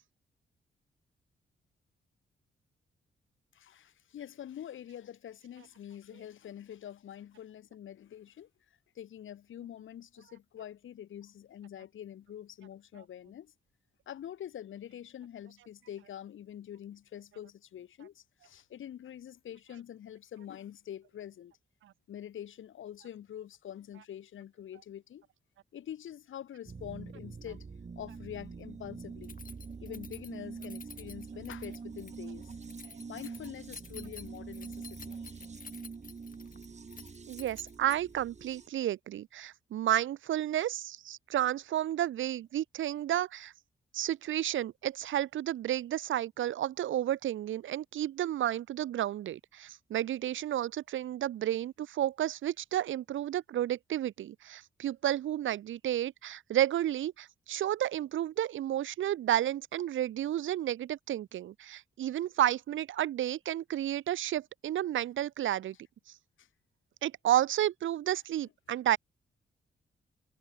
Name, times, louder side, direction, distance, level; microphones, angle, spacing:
voice 1, 3.5-8.5 9.0-13.5 14.1-21.5 22.1-25.2 25.7-27.7 28.0-29.4 29.8-32.6 33.1-35.7 66.4-66.5, left 10 dB, 75° left, 4.0 m, -45 dB
sound 1, 26.7-38.7, right 5 dB, 35° right, 1.2 m, -45 dB
Keys jangling, 29.2-38.2, left 5 dB, 45° left, 2.2 m, -51 dB
voice 2, 37.3-43.5 43.9-65.7 67.0-69.0, right 12 dB, 75° right, 0.9 m, -31 dB
supercardioid pair, 55°, 20 cm